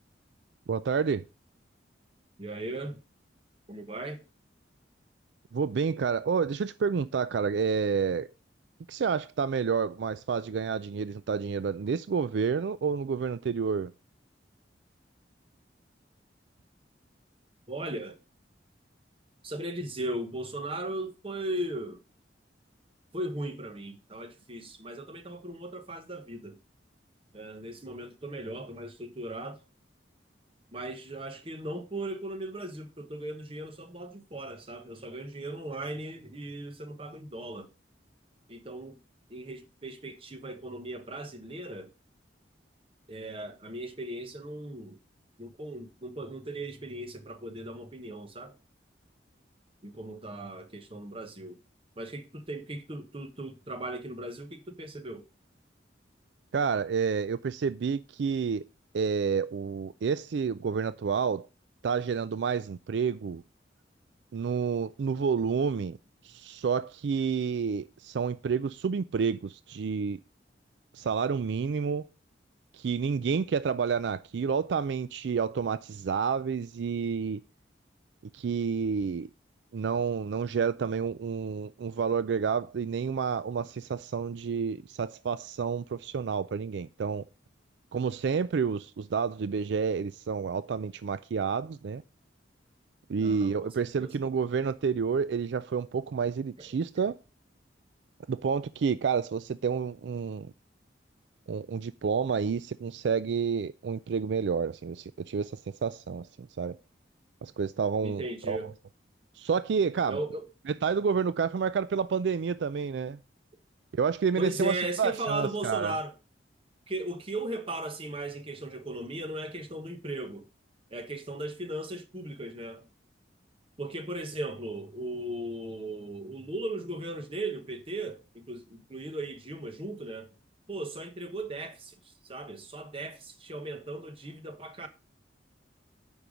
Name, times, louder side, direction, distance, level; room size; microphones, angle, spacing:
voice 1, 0.7-1.2 5.5-8.3 8.9-13.9 56.5-58.6 58.9-61.5 61.8-63.4 64.3-66.0 66.2-70.2 70.9-72.1 72.7-77.4 78.3-79.3 79.7-87.2 87.9-92.0 93.1-97.2 98.3-100.5 101.5-106.8 107.4-108.6 109.4-110.2 110.8-113.2 113.9-116.0, right 6 dB, 70° right, 0.4 m, -29 dB
voice 2, 2.4-3.0 3.7-4.2 17.7-18.2 19.4-22.0 23.1-26.6 27.3-29.6 30.7-37.7 38.5-39.0 39.3-41.9 43.1-45.0 45.4-48.5 49.8-51.6 52.0-55.2 93.2-94.1 96.6-96.7 97.0-97.1 108.0-108.7 110.1-110.5 114.4-116.1 116.9-120.5 120.9-122.8 123.8-130.3 130.7-134.9, right 1 dB, 30° right, 1.2 m, -37 dB
9.1 x 5.5 x 5.0 m
head